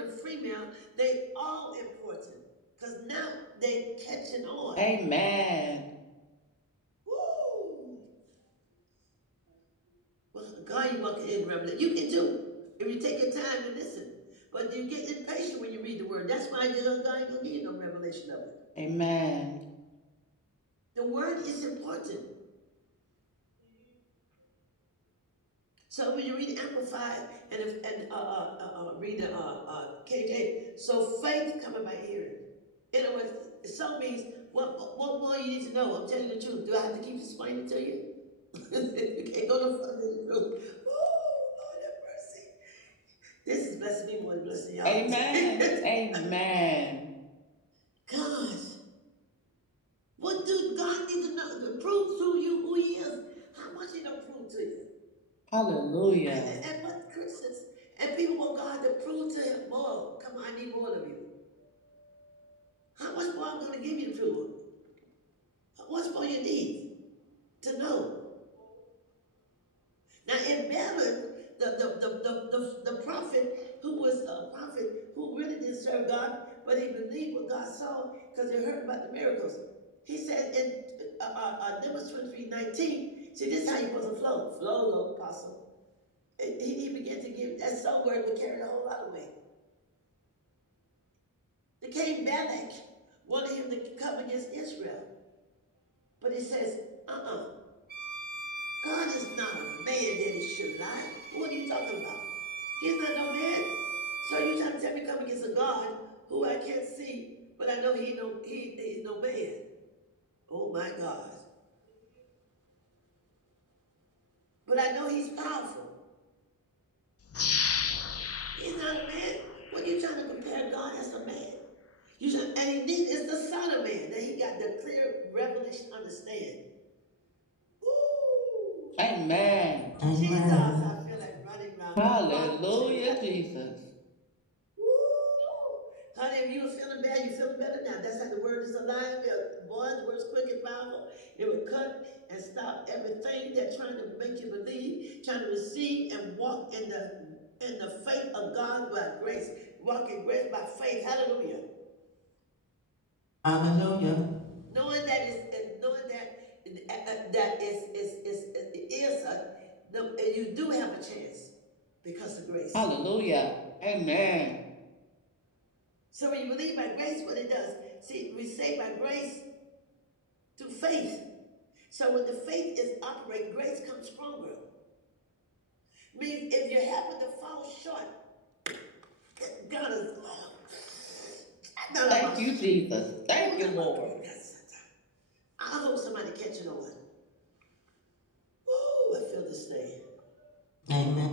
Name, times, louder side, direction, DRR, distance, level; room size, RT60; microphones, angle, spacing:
voice 1, 0.0-2.4 2.8-4.8 7.1-8.0 10.3-12.3 12.8-14.1 14.5-18.4 21.0-22.2 25.9-32.3 32.9-34.2 34.5-38.0 38.5-42.9 43.2-45.7 46.1-46.2 48.1-48.8 50.2-54.8 56.3-57.6 57.9-61.2 61.9-62.5 63.0-64.4 65.8-66.7 67.6-68.1 68.5-68.8 70.3-74.9 75.2-76.3 76.6-78.1 78.3-79.6 80.1-80.7 81.0-85.5 86.4-89.3 91.8-92.8 93.2-95.0 96.2-96.7 97.1-97.4 98.8-102.2 102.8-105.9 106.3-107.2 107.6-109.6 110.5-111.4 114.7-115.9 118.6-119.4 119.7-121.6 122.2-126.5 127.8-128.9 130.1-132.0 132.2-132.9 134.8-135.7 136.1-147.3 147.6-151.6 154.7-156.3 156.6-159.4 159.8-161.5 162.0-162.8 166.1-167.7 168.0-169.4 170.6-171.2 171.9-174.6 176.0-178.1 178.7-178.8 179.4-181.4 181.8-182.5 183.4-184.8 185.6-186.9 188.7-190.2, right 1 dB, 70° right, 0 dB, 2.9 m, -32 dB
voice 2, 4.8-5.9 18.8-19.6 44.8-47.1 55.5-56.6 129.0-129.9 132.0-133.8 162.7-163.5 163.8-164.6 182.1-184.1, right 1 dB, 20° left, 1 dB, 1.9 m, -28 dB
Bowed string instrument, 97.9-104.7, right 5 dB, 30° right, 2.5 m, -38 dB
sound 1, 117.3-120.0 120.5-120.6, left 6 dB, 45° left, 0.5 m, -32 dB
voice 3, 130.0-130.8 153.4-154.2 190.9-191.3, left 2 dB, 70° left, 0 dB, 3.3 m, -26 dB
13.0 x 7.9 x 3.9 m, 1.2 s
wide cardioid pair, 90°, 34 cm